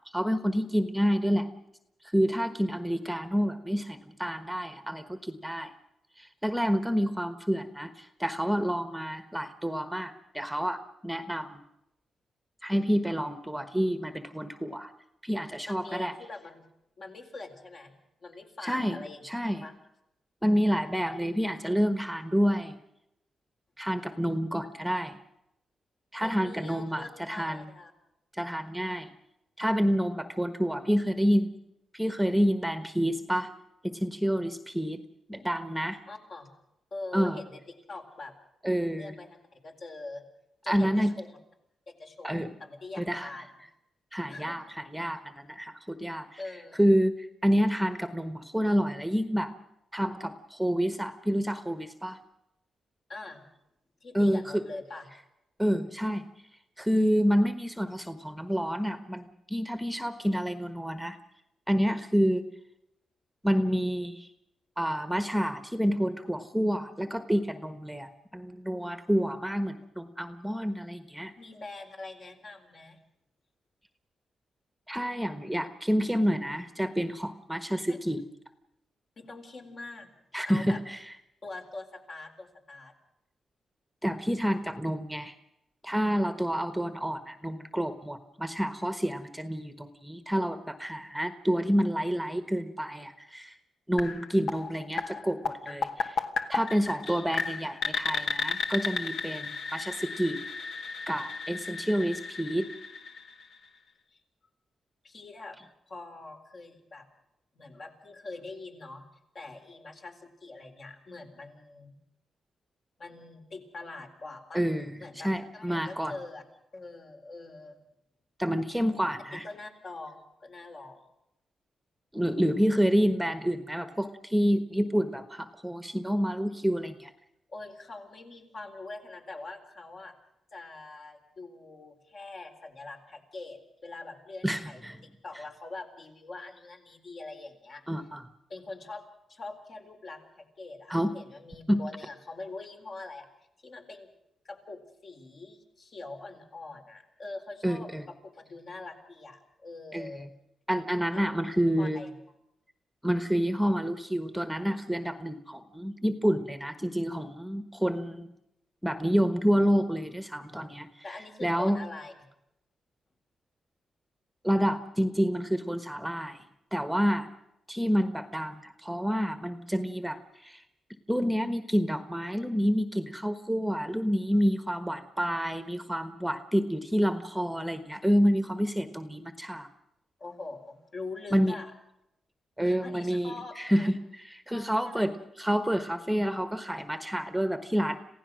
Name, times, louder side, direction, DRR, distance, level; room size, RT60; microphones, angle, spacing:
voice 1, 0.1-1.5 2.0-5.7 6.2-11.6 12.6-14.9 15.2-16.1 18.6-19.0 19.2-19.6 20.4-22.8 23.8-25.2 26.1-27.6 28.3-29.1 29.6-31.5 31.9-33.5 33.8-35.0 35.3-36.0 37.1-37.4 38.6-39.1 40.7-41.1 42.2-42.5 43.0-43.3 44.1-46.4 46.8-49.5 49.9-52.2 54.1-54.6 55.6-56.2 56.8-61.2 61.7-62.4 63.4-64.3 64.8-71.3 74.9-78.2 80.3-81.0 84.0-85.4 85.8-93.6 93.9-96.2 96.5-100.4 101.1-102.7 114.5-116.1 118.4-119.4 122.1-127.1 134.4-135.0 137.9-138.2 140.9-141.1 141.7-141.8 147.6-148.0 149.9-150.3 150.7-152.0 153.0-158.3 158.8-160.9 161.4-161.8 164.4-166.4 166.7-167.3 167.7-170.6 171.1-179.7 181.3-181.5 182.6-188.0, equal, 5° right, 10 dB, 1.3 m, -28 dB
voice 2, 15.7-16.6 17.0-17.9 18.2-19.2 19.6-19.7 26.2-27.9 36.1-36.5 36.9-38.3 39.0-40.2 40.6-41.4 41.9-43.5 44.3-44.7 46.4-46.8 53.1-53.4 54.0-55.1 71.4-73.0 77.9-78.0 79.2-80.1 80.4-80.8 81.4-82.9 104.1-104.2 105.0-105.6 105.9-107.0 107.5-109.0 109.3-111.9 113.0-114.6 115.0-115.3 115.5-116.4 116.7-117.8 119.4-121.0 127.5-130.1 130.5-137.8 138.5-139.0 139.3-143.3 143.6-144.1 144.4-147.9 148.2-150.3 151.1-151.4 151.8-152.2 160.4-160.8 161.0-162.1 180.2-181.7 182.6-183.9 184.5-185.1, left 3 dB, 50° left, 3 dB, 4.1 m, -43 dB
sound 1, 94.0-103.8, left 4 dB, 75° left, 1.7 m, -34 dB
27.5 x 16.0 x 6.3 m, 0.83 s
cardioid pair, 105°, 0 cm